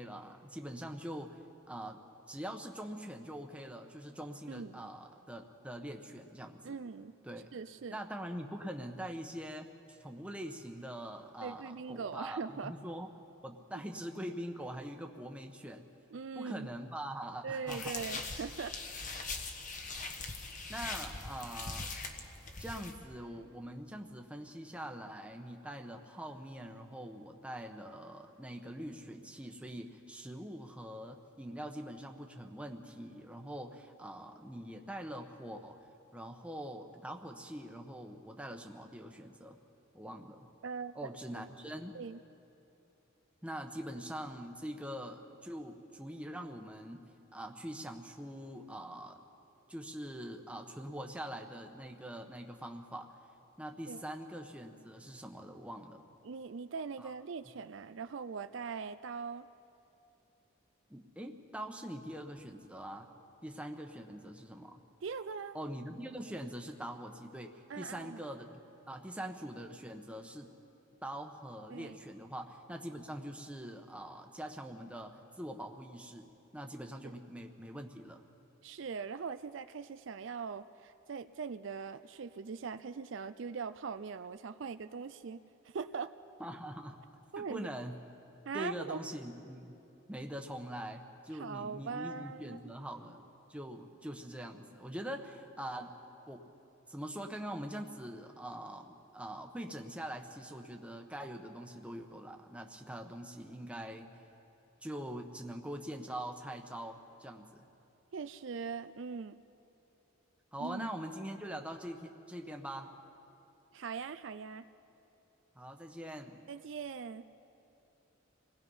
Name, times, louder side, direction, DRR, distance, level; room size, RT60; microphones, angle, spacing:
voice 1, 0.0-1.4 1.7-2.0 2.3-6.8 7.2-7.5 7.9-13.1 13.4-15.8 16.3-18.0 20.5-21.9 22.6-35.8 36.1-39.6 39.9-40.5 40.9-42.0 43.4-47.0 47.3-49.2 49.7-53.2 53.6-56.0 57.0-57.1 60.9-63.1 63.4-64.8 65.5-70.5 71.0-76.3 76.5-78.2 86.4-87.0 87.4-88.0 88.5-89.7 90.1-95.9 96.3-96.5 96.9-104.1 104.8-107.7 110.5-112.9 115.5-116.4, right 1 dB, 5° right, 3 dB, 1.1 m, -43 dB
voice 2, 4.5-4.9 6.6-7.1 7.5-8.0 11.4-12.7 16.1-16.7 17.4-18.7 40.6-41.0 41.3-41.4 41.9-42.2 53.9-54.0 56.2-59.5 65.0-65.6 67.7-68.2 71.7-72.0 78.6-86.1 87.3-87.7 88.5-89.0 91.3-92.6 108.1-109.4 110.6-110.9 113.7-114.6 116.5-117.3, right 5 dB, 60° right, 11 dB, 0.4 m, -41 dB
sound 1, 17.7-22.9, left 3 dB, 40° left, 1.4 m, -41 dB
27.0 x 19.5 x 5.6 m, 2.8 s
head